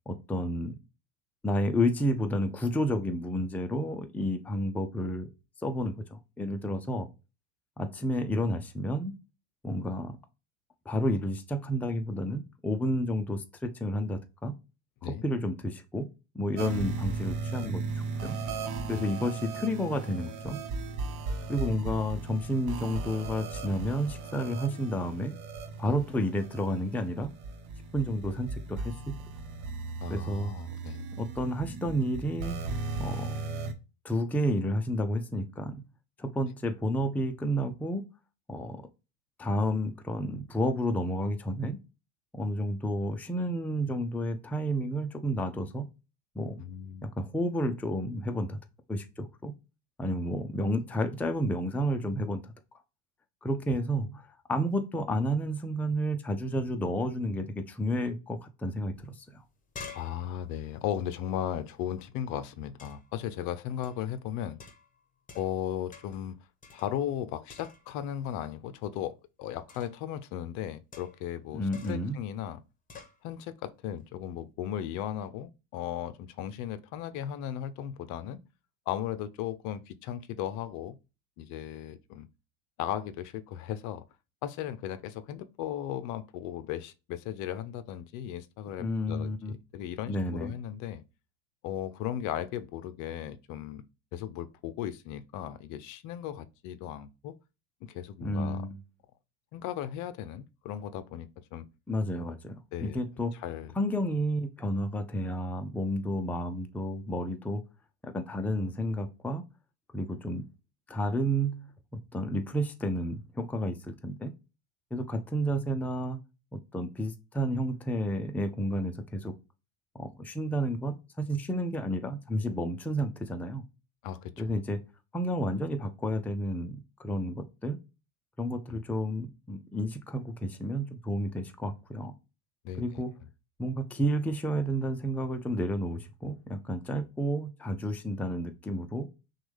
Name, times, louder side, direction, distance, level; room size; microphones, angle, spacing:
voice 1, 0.1-0.8 1.4-5.3 5.6-7.1 7.8-9.2 9.6-10.2 10.9-14.5 15.0-16.1 16.3-18.4 18.9-20.6 21.5-25.4 25.8-27.3 27.9-28.9 30.1-30.5 31.2-32.6 33.0-33.4 34.0-35.8 36.2-38.0 38.5-38.9 39.4-41.8 42.3-45.9 46.4-46.6 47.0-48.6 48.9-49.5 50.0-52.5 53.4-59.4 71.5-72.2 88.8-89.5 90.1-90.5 98.2-98.8 101.9-103.3 103.8-107.6 108.0-109.4 109.9-110.5 110.9-111.7 112.1-114.3 114.9-116.2 116.5-119.3 119.9-123.6 124.4-124.8 125.1-127.8 128.4-132.1 132.8-133.1 133.6-139.1, equal, 5° left, 0.5 m, -31 dB
sound 1, 16.6-33.7, right 3 dB, 50° right, 1.1 m, -37 dB
voice 2, 30.0-31.1 46.6-47.0 59.9-64.6 65.4-66.4 66.7-72.6 73.2-78.4 78.9-81.0 81.4-82.3 82.8-84.0 84.4-91.0 91.6-93.8 94.1-97.3 97.8-98.6 99.5-101.6 102.7-103.0 103.4-103.7 124.0-124.6 128.7-128.8 132.6-132.8, left 10 dB, 50° left, 0.6 m, -36 dB
sound 2, 59.0-59.1 59.3-62.1 62.8-63.2 63.8-64.1 64.6-65.6 65.9-66.3 66.6-67.2 67.5-68.1 69.7-70.0 70.9-71.3 71.7-72.1 72.9-73.2, left 5 dB, 20° left, 1.1 m, -49 dB
6.0 x 2.4 x 3.3 m
hypercardioid pair, 90°, 40 cm